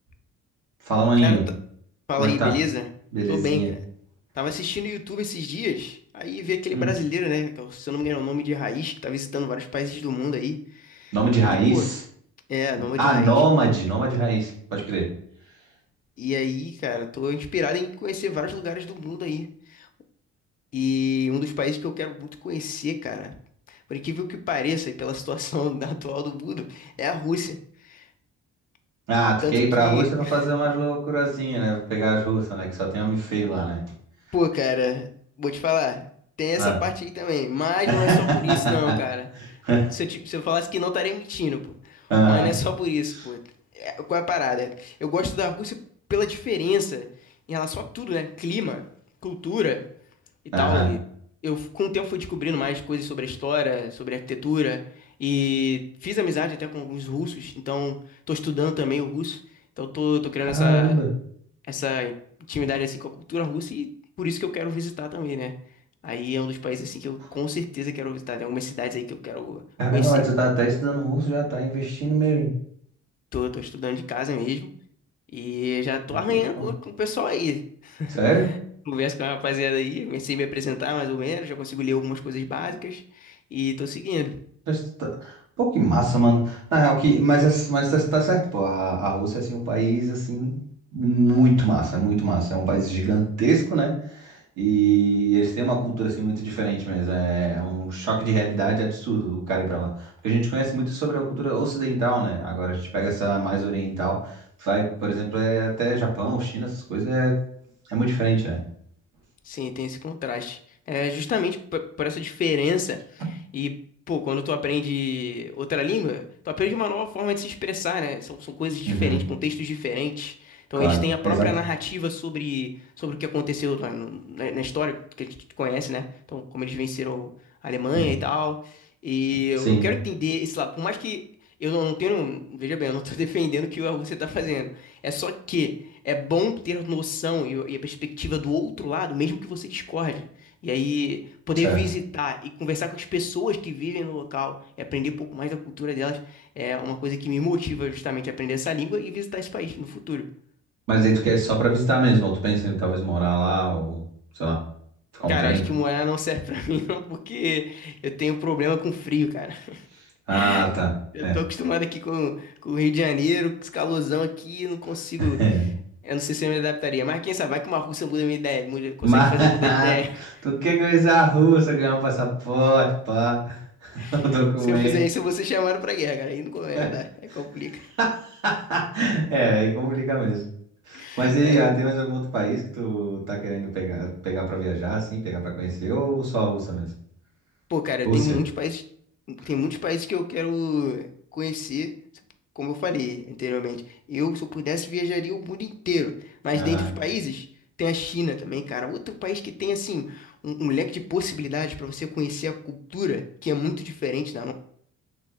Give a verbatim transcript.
Fala, Cara, tá- maninho. Fala Como é que aí, tá? beleza? Tô bem, Belezinha? cara. Tava assistindo o YouTube esses dias, aí vi aquele Hum. brasileiro, né? que é o- Se eu não me engano, é o Nome de Raiz, que tá visitando vários países do mundo aí. Nome de E, pô, raiz? é, Nome de Ah, Raiz. nômade, nômade raiz. Pode crer. E aí, cara, tô inspirado em conhecer vários lugares do mundo aí. E um dos países que eu quero muito conhecer, cara, por incrível que pareça, e pela situação atual do mundo, é a Rússia. Ah, tu quer Tanto ir pra Rússia que, pra fazer uma loucurazinha, né? Pra pegar as russas, né? Que só tem homem feio lá, né? pô, cara, vou te falar, tem essa Ah. parte aí também, mas não é só por isso, não, cara. Se eu, te- se eu falasse que não, estaria mentindo, pô. Mas não é Ah. só por isso, pô. É, qual é a parada? Eu gosto da Rússia pela diferença em relação a tudo, né? Clima, cultura e tal. E Aham. Eu, com o tempo, fui descobrindo mais coisas sobre a história, sobre a arquitetura. E fiz amizade até com alguns russos, então tô estudando também o russo. Então tô, tô criando essa, Caramba. essa intimidade assim com a cultura russa e por isso que eu quero visitar também, né? Aí é um dos países assim que eu com certeza quero visitar. Tem algumas cidades aí que eu quero Caramba, mas tu conhecer. tá até estudando russo, já tá investindo mesmo. Tô, tô estudando de casa mesmo e já tô arranhando com, Legal. com o pessoal aí. Sério? Converso com a rapaziada aí, comecei a me apresentar mais ou menos, já consigo ler algumas coisas básicas e tô seguindo. Mas tá- Pô, que massa, mano. Na real, que... mas, é- mas tá tá certo, pô. A, a Rússia, assim, é um país, assim, muito massa, muito massa. É um país gigantesco, né? E eles têm uma cultura assim muito diferente mesmo. É é um choque de realidade absurdo o cara ir pra lá. Porque a gente conhece muito sobre a cultura ocidental, né? Agora a gente pega essa mais oriental, vai, por exemplo, é até Japão, China, essas coisas, é, é muito diferente, né? Sim, tem esse contraste. É justamente por, por essa diferença e, pô, quando tu aprende outra língua, tu aprende uma nova forma de se expressar, né? São, são coisas diferentes, Uhum, contextos diferentes. Então eles têm claro, a própria exato. narrativa sobre, sobre o que aconteceu na, na, na história que a gente conhece, né? Então, como eles venceram a Alemanha e Uhum, tal. E eu, eu quero sim. entender esse lado. Por mais que eu não tenho, veja bem, eu não estou defendendo o que a Rússia está fazendo. É só que é bom ter noção e, e a perspectiva do outro lado, mesmo que você discorde. E aí, poder Certo. visitar e conversar com as pessoas que vivem no local e aprender um pouco mais da cultura delas é uma coisa que me motiva justamente a aprender essa língua e visitar esse país no futuro. Mas aí tu quer só pra visitar mesmo, ou tu pensa em talvez morar lá, ou sei lá, ficar um Cara, acho que tempo? morar não serve pra mim, não, porque eu tenho problema com frio, cara. Ah, tá. Eu tô É. acostumado aqui com, com o Rio de Janeiro, com esse calorzão aqui, não consigo. Eu não sei se eu me adaptaria, mas quem sabe, vai que uma Rússia muda a minha ideia, muda- consegue Mas fazer eu mudar de ideia. tu quer coisa russa, ganhar um passaporte, pá, um Se eu fizer documento. isso, eu vou ser chamado pra guerra, cara. Aí não, aí não dá, aí complica. É, aí complica mesmo. Mas e aí, ah, tem É, mais algum outro país que tu tá querendo pegar, pegar pra viajar, assim, pegar pra conhecer, ou só a Rússia mesmo? pô, cara, tem Rússia. muitos países, tem muitos países que eu quero conhecer, como eu falei anteriormente. Eu, se eu pudesse, viajaria o mundo inteiro. Mas dentre os Ah, países, tem a China também, cara. Outro país que tem, assim, um, um leque de possibilidades para você conhecer a cultura que é muito diferente da nossa.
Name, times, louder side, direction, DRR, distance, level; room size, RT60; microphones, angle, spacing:
voice 1, 0.8-1.4 2.2-2.5 3.1-3.7 6.7-6.9 11.1-12.0 13.0-15.0 29.1-33.8 36.5-36.7 37.9-38.6 38.9-39.0 39.6-39.9 42.1-42.5 50.5-50.9 60.5-61.1 69.8-72.5 76.3-76.6 78.2-78.5 84.7-90.6 90.9-107.3 107.9-108.6 118.9-119.2 120.7-121.0 121.2-121.5 127.9-128.1 129.6-129.8 141.6-141.8 150.9-154.0 154.4-154.6 155.2-155.6 160.3-160.9 161.2-161.4 165.2-165.6 169.0-175.0 176.7-176.9 177.3-177.4 178.0-180.4 180.9-186.9 188.0-188.4 196.5-196.9, right 3 dB, 90° right, -2 dB, 1.2 m, -22 dB
voice 2, 2.1-2.9 3.3-3.8 4.4-11.1 11.4-11.9 12.5-13.4 16.2-19.9 20.7-23.3 23.7-27.6 27.8-28.1 29.4-30.4 34.3-35.1 35.4-36.1 36.4-39.6 39.9-43.4 43.7-45.8 46.1-47.1 47.5-48.8 49.2-49.8 50.6-51.0 51.4-59.4 59.8-61.0 61.7-62.1 62.5-63.9 64.2-65.5 66.0-69.6 69.9-70.2 73.3-74.7 75.3-78.5 78.9-84.3 109.5-110.6 110.9-113.7 114.1-122.7 123.0-126.0 126.3-127.3 127.6-131.2 131.6-141.2 141.5-150.2 155.3-159.8 160.3-160.7 161.1-165.4 166.0-170.1 174.0-177.1 177.3-177.9 180.9-181.8 187.7-188.8 189.3-191.9 192.6-197.5 197.8-204.5, left 6 dB, 30° left, 7 dB, 0.4 m, -28 dB
3.1 x 2.0 x 3.5 m, 0.62 s
cardioid pair, 90°, 30 cm